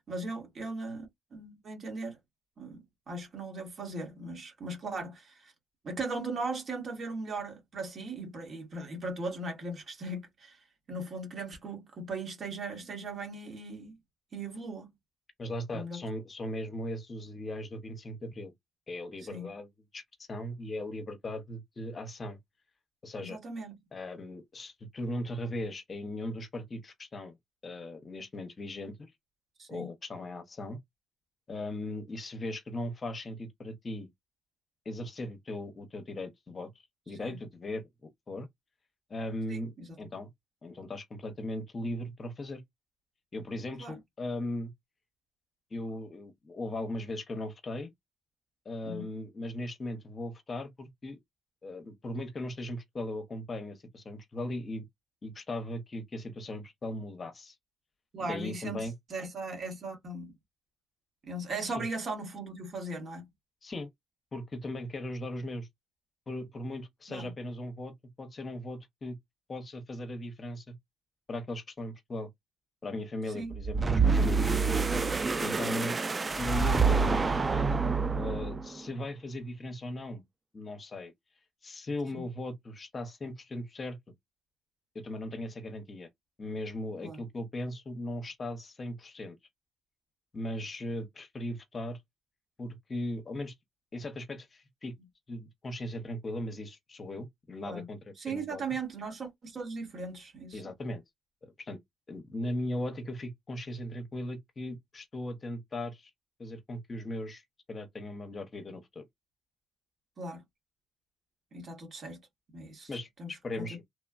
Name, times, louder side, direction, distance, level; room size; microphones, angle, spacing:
voice 1, 0.1-2.2 2.6-5.5 5.8-10.6 10.9-14.0 14.3-14.9 15.7-16.0 19.3-19.5 23.2-23.8 29.6-29.9 37.2-37.4 39.5-39.9 43.8-44.0 48.8-49.1 58.1-60.3 61.2-63.3 67.1-67.3 73.3-73.5 74.7-74.8 82.1-82.2 87.0-87.2 97.7-97.9 98.2-100.6 110.2-110.4 111.5-112.2 112.5-112.9 113.2-113.8, right 2 dB, 50° right, 1.3 m, -38 dB
voice 2, 15.4-18.5 18.9-20.0 20.3-22.4 23.0-23.4 23.9-27.4 27.6-29.1 29.7-30.8 31.5-34.1 34.9-36.7 37.1-38.5 39.1-40.3 40.6-42.6 43.3-44.7 45.7-47.9 48.6-51.2 51.6-54.9 55.2-57.5 58.3-58.9 61.6-61.8 63.6-63.9 64.3-65.7 66.3-69.2 69.5-70.8 71.3-72.3 72.8-74.5 75.4-76.0 76.4-77.7 78.2-80.2 80.5-81.1 81.6-84.0 84.9-86.1 86.4-89.4 90.3-92.0 92.6-93.5 93.9-94.9 95.3-98.6 100.5-101.0 101.4-101.8 102.1-106.1 106.4-107.4 107.7-109.0 112.9-113.8, left 1 dB, 35° left, 0.7 m, -38 dB
sound 1, 73.5-78.8, right 4 dB, 30° right, 0.3 m, -27 dB
3.1 x 2.1 x 2.3 m
cardioid pair, 90°, 0 cm